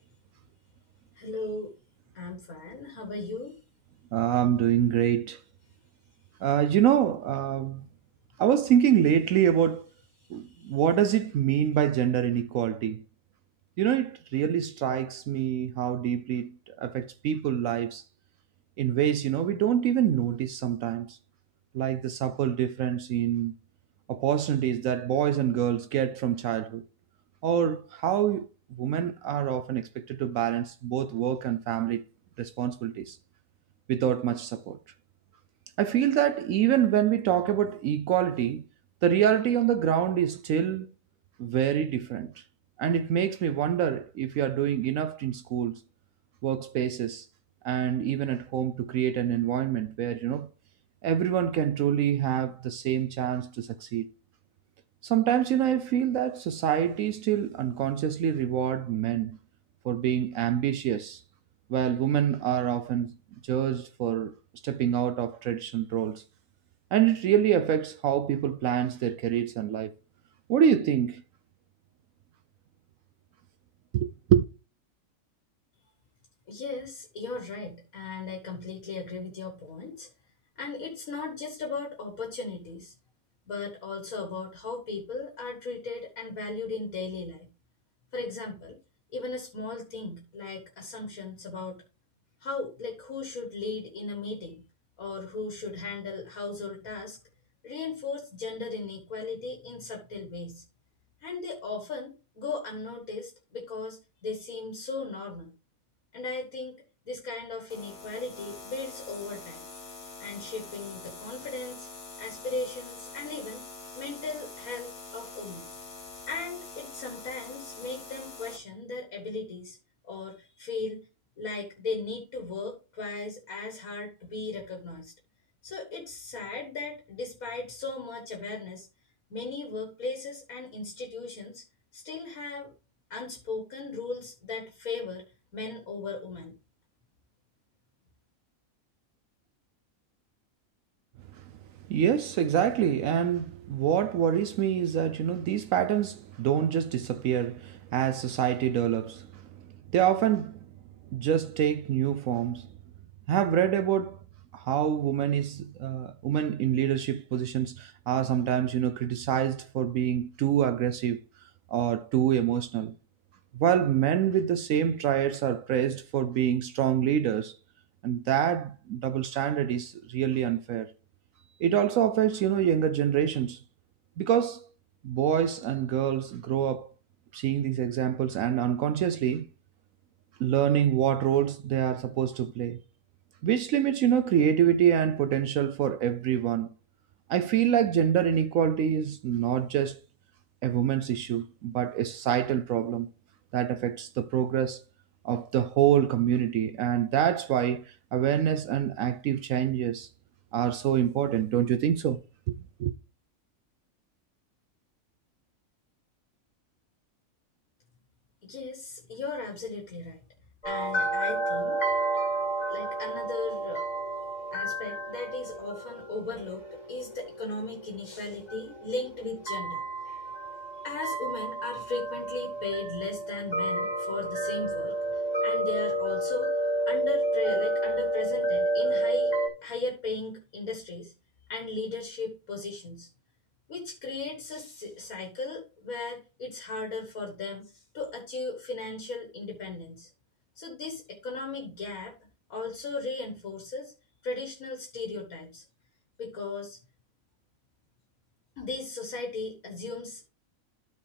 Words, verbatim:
Hello, I'm fine. How are you? Uh, I'm doing great. Uh, you know, um I was thinking lately about what does it mean by gender inequality. You know, it really strikes me how deeply it affects people's lives in ways you know we don't even notice sometimes, like the subtle difference in opportunities that boys and girls get from childhood, or how women are often expected to balance both work and family responsibilities without much support. I feel that even when we talk about equality, the reality on the ground is still very different. And it makes me wonder if we are doing enough in schools, workspaces, and even at home to create an environment where, you know, everyone can truly have the same chance to succeed. Sometimes, you know, I feel that society still unconsciously reward men for being ambitious, while women are often judged for stepping out of traditional roles. And it really affects how people plans their careers and life. What do you think? Yes, you're right, and I completely agree with your points. And it's not just about opportunities, but also about how people are treated and valued in daily life. For example, even a small thing like assumptions about how like who should lead in a meeting or who should handle household tasks reinforce gender inequality in subtle ways. And they often go unnoticed because they seem so normal. And I think this kind of inequality builds over time and shaping the confidence, aspirations, and even mental health of women. And it sometimes make them question their abilities or feel like they need to work twice as hard to be recognized. So it's sad that despite so much awareness, many workplaces and institutions still have unspoken rules that favor men over women. Yes, exactly. And what worries me is that, you know, these patterns don't just disappear as society develops. They often just take new forms. I have read about how women is uh, women in leadership positions are sometimes you know criticized for being too aggressive or too emotional, while men with the same traits are praised for being strong leaders, and that double standard is really unfair. It also affects you know younger generations because boys and girls grow up seeing these examples and unconsciously learning what roles they are supposed to play, which limits you know creativity and potential for everyone. I feel like gender inequality is not just a woman's issue but a societal problem that affects the progress of the whole community, and that's why awareness and active changes are so important. Don't you think so? Yes, you're absolutely right. And I think like another uh, aspect that is often overlooked is the economic inequality linked with gender. As women are frequently paid less than men for the same work, and they are also under pre- like underrepresented in high higher paying industries and leadership positions, which creates a c- cycle where it's harder for them to achieve financial independence. So this economic gap also reinforces traditional stereotypes because this society assumes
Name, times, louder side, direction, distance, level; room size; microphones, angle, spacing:
voice 1, 1.2-1.7 2.1-3.6 10.5-10.7 76.5-80.1 80.6-82.9 83.5-87.5 88.1-88.8 89.1-91.8 92.4-94.6 95.0-97.2 97.6-100.6 101.2-105.5 106.1-109.7 110.2-111.9 112.2-113.6 114.0-115.6 116.3-119.8 120.0-121.0 121.4-125.1 125.6-128.9 129.3-131.6 131.9-132.7 133.1-135.2 135.5-136.5 208.4-210.2 210.6-211.8 212.7-213.8 214.5-219.8 220.8-226.5 226.9-229.4 229.6-231.1 231.5-233.1 233.7-240.1 240.6-242.1 242.5-243.9 244.2-245.6 246.2-246.8 248.6-250.3, left 3 dB, 80° left, 2.0 m, -37 dB
voice 2, 4.1-5.4 6.4-7.9 8.4-9.9 10.3-13.0 13.8-18.0 18.8-21.2 21.7-23.5 24.1-26.8 27.4-32.0 32.4-33.2 33.9-34.8 35.8-38.6 39.0-40.9 41.4-42.3 42.8-45.8 46.4-47.3 47.6-50.5 51.0-54.1 55.0-59.4 59.8-61.2 61.7-63.1 63.4-64.3 64.6-66.2 66.9-69.9 70.5-71.2 73.9-74.4 141.9-149.4 149.9-150.6 151.1-152.7 153.3-154.2 154.5-161.2 161.7-162.9 163.5-167.6 168.0-170.9 171.6-173.6 174.2-174.6 175.0-176.9 177.3-179.5 180.4-182.8 183.4-186.7 187.3-190.0 190.6-193.1 193.5-194.8 195.2-197.8 198.1-200.1 200.5-202.2 202.5-202.6 202.8-202.9, right 10 dB, 75° right, 1.0 m, -26 dB
sound 1, 107.7-118.6, left 3 dB, 60° left, 1.9 m, -45 dB
sound 2, 210.6-229.5, right 1 dB, 30° left, 2.9 m, -30 dB
13.0 x 4.7 x 3.4 m
omnidirectional pair, 1.4 m